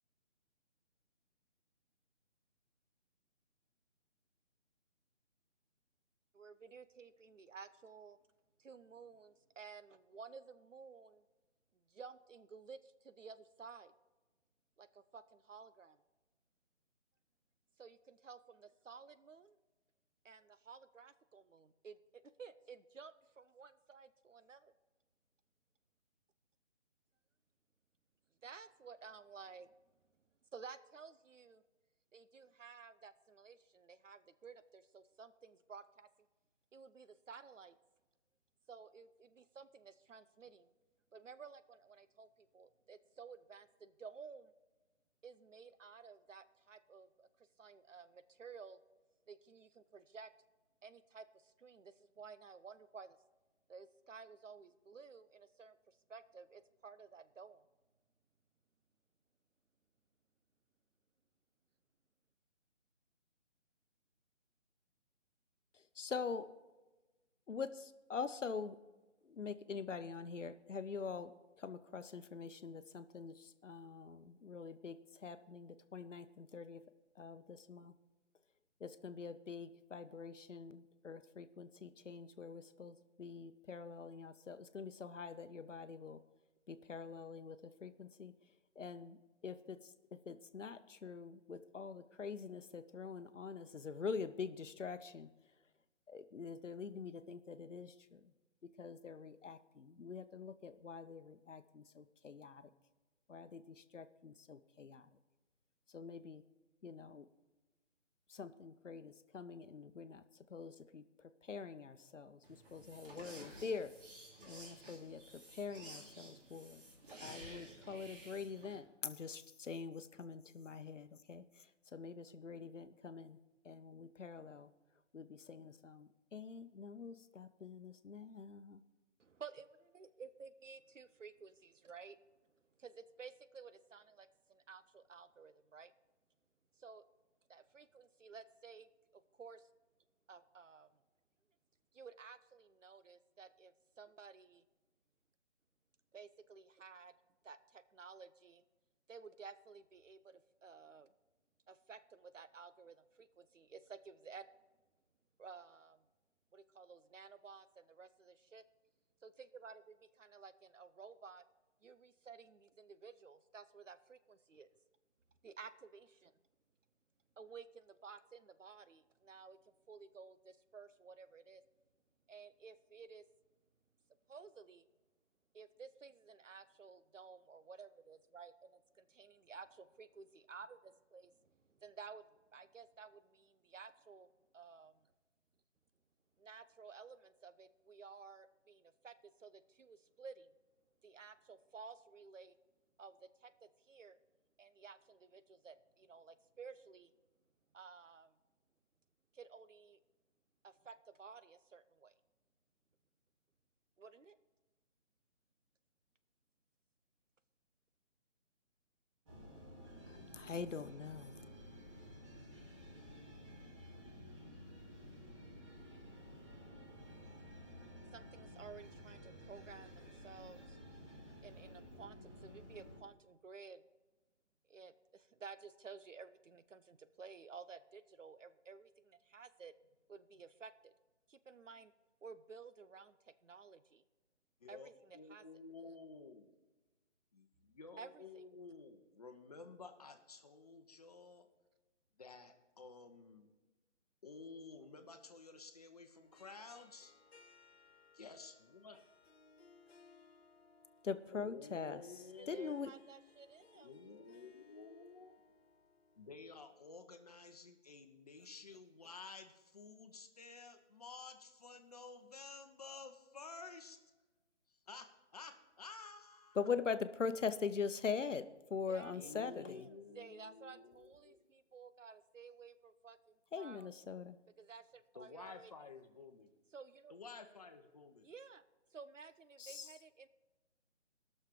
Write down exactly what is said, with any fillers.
We're videotaping the actual two moons, and one of the moon jumped and glitched to the other side like a fucking hologram. So you can tell from the solid moon and the holographical moon, it it, it jumped from one side to another. That's what I'm like. So that tells you they do have that simulation. They have the grid up there, so something's broadcasting. It would be the satellites. So it, it'd be something that's transmitting. But remember, like when, when I told people, it's so advanced. The dome is made out of that type of uh, crystalline uh, material that can, you can project any type of screen. This is why now I wonder why this, the sky was always blue in a certain perspective. It's part of that dome. So what's also make anybody on here, have you all come across information that something that's um, really big is happening the twenty-ninth and thirtieth of this month? There's going to be a big vibration, earth frequency change where we're supposed to be paralleling ourselves. It's going to be so high that your body will be paralleling with the frequency. And if it's if it's not true, with all the craziness they're throwing on us, is a really a big distraction. They're leading me to think that it is true because they're reacting. We have to look at why they're reacting so chaotic. Why are they distracting so chaotic? So maybe, you know, something great is coming and we're not supposed to be preparing ourselves. We're supposed to have worry and fear, and we're not supposed to be preparing ourselves for it. I would call it a great event. I'm just saying what's coming to my head, okay? So maybe it's a great event coming, and when we parallel, we'll be singing a song, Ain't No Stopping Us Now. Well, it would if they be two frequencies, right? Because it's basically what it's sounding like. It's an actual algorithm, right? So that frequency, let's say, of course, uh, um, you would actually notice that if somebody basically had that technology, they would definitely be able to uh, affect them with that algorithm frequency. It's like if that Um, what do you call those nanobots and the rest of the shit? So think about it, it'd be kind of like in a robot, you're resetting these individuals. That's where that frequency is. The activation, awaken the bots in the body. Now it can fully go disperse whatever it is. And if it is supposedly, if this place is an actual dome or whatever it is, right, and it's containing the actual frequency out of this place, then that would, I guess that would mean the actual um, natural elements of it, we are being affected. So the two is splitting, the actual false relay of the tech that's here and the actual individuals that, you know, like spiritually um, can only affect the body a certain way. Wouldn't it? I don't know. Something's already trying to program themselves in, in a quantum, so it would be a quantum grid. It that just tells you everything that comes into play, all that digital, everything that has it would be affected. Keep in mind, we're built around technology. Yo, everything that has it. Yo, everything. Remember I told y'all that, um, oh, remember I told y'all to stay away from crowds? Guess what? The protests. Didn't we? They are organizing a nationwide food stamp march for November first. But what about the protest they just had for yeah, on Saturday? Say, that's what I told these people. Gotta stay away from fucking crowds. Hey, Minnesota. Because that shit. The Wi-Fi is booming. So you know the Wi-Fi is booming. Yeah. So imagine if they had it in.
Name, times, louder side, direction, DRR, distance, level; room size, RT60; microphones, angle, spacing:
voice 1, 6.3-8.2 8.6-11.2 11.9-13.9 14.8-16.0 17.8-19.6 20.2-22.0 22.4-24.7 28.4-29.7 30.5-31.6 32.1-36.1 36.7-37.8 38.7-40.7 41.1-44.5 45.2-47.3 47.6-48.8 49.3-50.3 50.8-53.2 53.7-57.6 129.2-132.2 132.8-135.9 136.7-137.0 137.5-139.7 140.3-140.9 141.9-144.6 146.1-147.1 147.4-148.6 149.1-151.1 151.7-154.5 155.4-156.0 156.5-158.6 159.2-161.4 161.8-164.7 165.4-166.3 167.4-171.6 172.3-173.2 174.3-174.8 175.5-182.3 182.5-184.3 184.5-185.1 186.4-190.5 191.0-192.5 193.0-194.2 194.6-197.1 197.7-198.3 199.3-200.0 200.6-202.1 204.0-204.4 218.1-220.8 221.4-223.8 224.7-229.7 230.1-230.9 231.3-231.9 232.2-234.0 234.7-235.4 238.0-238.4 252.4-254.0 268.9-273.9 274.6-275.9 276.7-277.1 278.2-278.6 278.9-280.3, right 5 dB, 90° right, 13 dB, 0.8 m, -55 dB
voice 2, 65.7-66.5 67.5-67.7 68.1-68.8 69.2-71.3 71.6-76.8 77.2-77.9 78.8-86.2 86.7-88.3 88.8-95.3 96.1-98.3 98.8-102.7 103.3-105.1 105.9-106.4 106.8-107.3 108.3-110.2 110.5-111.0 111.4-113.9 114.5-116.8 117.2-123.4 123.6-124.7 125.1-128.8 210.1-211.4 251.0-252.0 252.5-252.9 266.6-269.9 273.5-274.4 279.6-279.9, left 5 dB, 80° left, 12 dB, 0.8 m, -44 dB
sound 1, 112.4-118.8, right 1 dB, 45° right, 2.6 m, -54 dB
sound 2, 209.3-223.0, equal, 25° right, 1.6 m, -53 dB
voice 3, 234.6-236.5 237.3-241.5 242.2-243.5 244.2-247.1 248.1-249.0 251.3-252.8 253.7-255.3 256.2-264.0 264.7-266.6 269.0-271.5 275.1-276.5 277.1-278.3, left 4 dB, 30° left, 7 dB, 0.8 m, -53 dB
Harp, 246.2-256.5, left 4 dB, 55° left, 1.3 m, -66 dB
19.0 x 6.5 x 3.7 m, 1.2 s
figure-of-eight pair, 155°, 36 cm